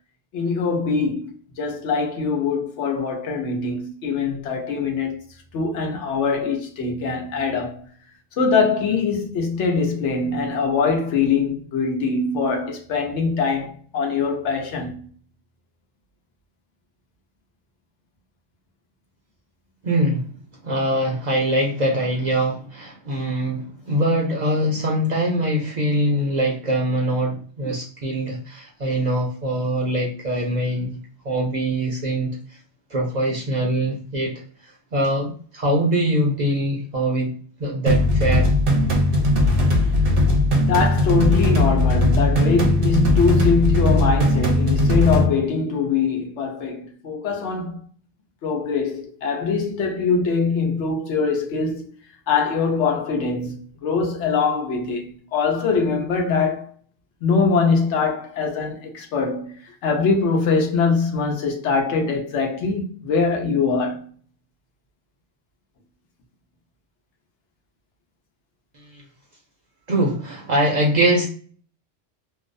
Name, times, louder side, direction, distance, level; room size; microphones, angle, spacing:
voice 1, 0.3-5.2 5.5-7.9 8.4-15.1 40.6-47.8 48.4-51.9 52.3-56.7 57.2-64.1, left 4 dB, 85° left, 1.0 m, -23 dB
voice 2, 19.8-20.3 20.6-31.0 31.2-32.6 32.9-34.3 34.9-37.3 37.6-38.5 68.9-69.0 69.9-71.2, right 1 dB, 55° right, 0.5 m, -23 dB
sound 1, 37.9-45.2, left 1 dB, 70° right, 1.0 m, -18 dB
2.6 x 2.0 x 2.5 m
omnidirectional pair, 1.2 m